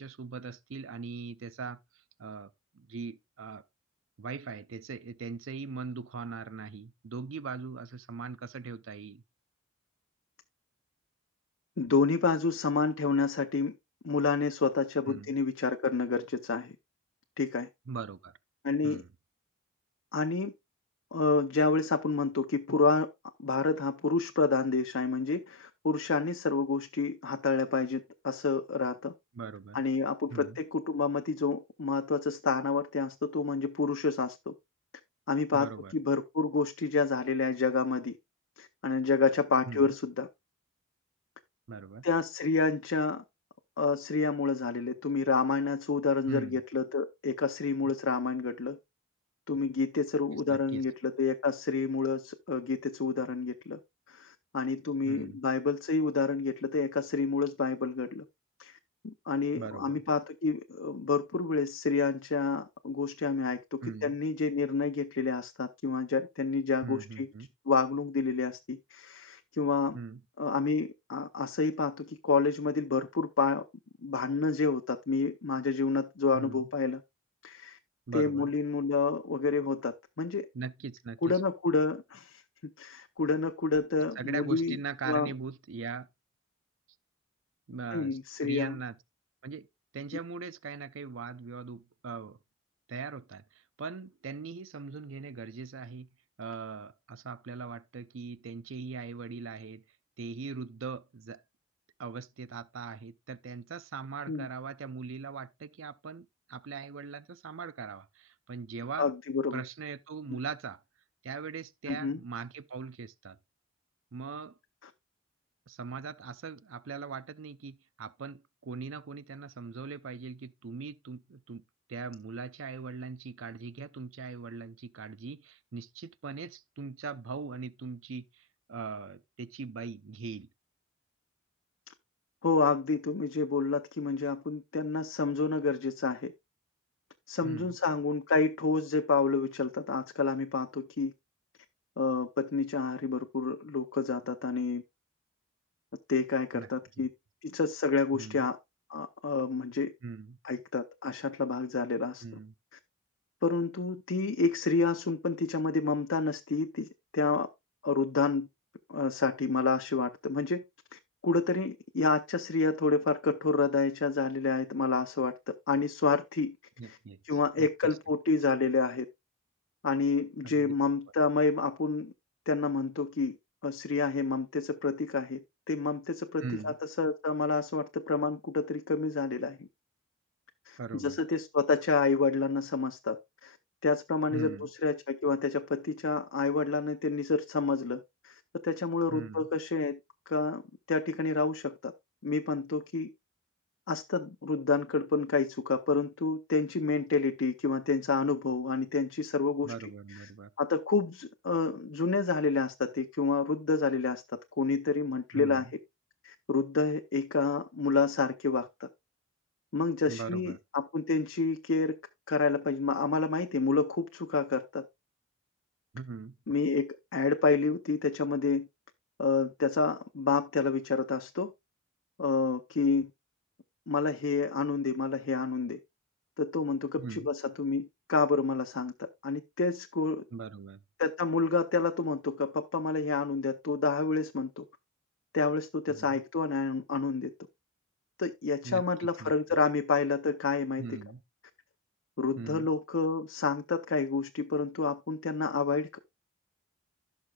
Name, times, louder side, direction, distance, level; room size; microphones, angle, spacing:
voice 1, 0.0-1.8 2.2-3.6 4.2-9.2 15.0-15.3 17.9-18.3 18.8-19.1 29.3-29.8 30.3-30.6 35.5-35.9 39.7-39.9 41.7-42.1 46.2-46.6 47.8-47.9 50.3-50.8 55.1-55.4 59.6-60.0 63.8-64.2 66.8-67.5 69.9-70.2 76.3-76.7 78.1-78.5 80.5-81.4 84.2-86.1 87.7-89.0 89.4-89.7 89.9-92.4 92.9-93.4 93.8-96.1 96.4-99.8 100.2-101.4 102.0-109.1 109.5-110.8 111.2-113.4 114.1-114.6 115.7-121.6 121.9-130.5 137.4-137.8 146.5-146.7 147.0-147.1 148.1-148.5 150.0-150.4 152.2-152.5 166.8-167.7 170.4-170.7 176.4-176.8 180.8-181.2 184.3-184.7 189.1-189.5 199.6-200.5 205.3-205.7 210.1-210.6 215.9-216.3 227.0-227.3 230.3-230.8 235.9-236.2 238.6-238.8 239.2-239.3 240.8-241.2 242.4-242.7, right 5 dB, 85° right, 0.5 m, -40 dB
voice 2, 11.8-13.8 14.0-16.7 17.4-17.7 18.6-19.0 20.1-20.5 21.1-23.1 23.4-29.1 29.7-34.5 35.3-38.2 38.6-40.3 42.0-43.2 43.8-48.8 49.5-53.8 54.1-58.2 58.6-58.7 59.0-67.3 67.7-70.0 70.4-73.6 74.0-77.0 77.4-77.8 78.1-80.5 81.2-84.8 85.1-85.3 87.9-88.8 104.3-104.5 109.0-109.6 110.3-110.4 111.9-112.2 132.4-136.3 137.3-141.1 142.0-144.8 146.1-147.1 147.4-148.6 148.9-149.9 150.4-152.2 153.4-156.9 157.1-157.5 157.8-158.5 158.9-160.6 160.9-166.6 166.8-167.0 167.3-169.1 169.8-172.1 172.5-173.4 173.6-179.7 180.7-183.6 183.8-188.3 188.6-190.0 190.3-190.6 190.9-191.9 192.2-193.1 193.9-199.7 200.6-204.2 204.6-205.6 206.2-208.9 209.7-212.0 212.3-214.9 216.5-218.7 219.2-221.5 222.2-223.1 223.9-225.8 226.4-230.2 231.0-234.6 235.3-237.3 238.2-240.9 242.2-246.0, left 4 dB, 80° left, 0.6 m, -29 dB
16.0 x 6.1 x 2.3 m
head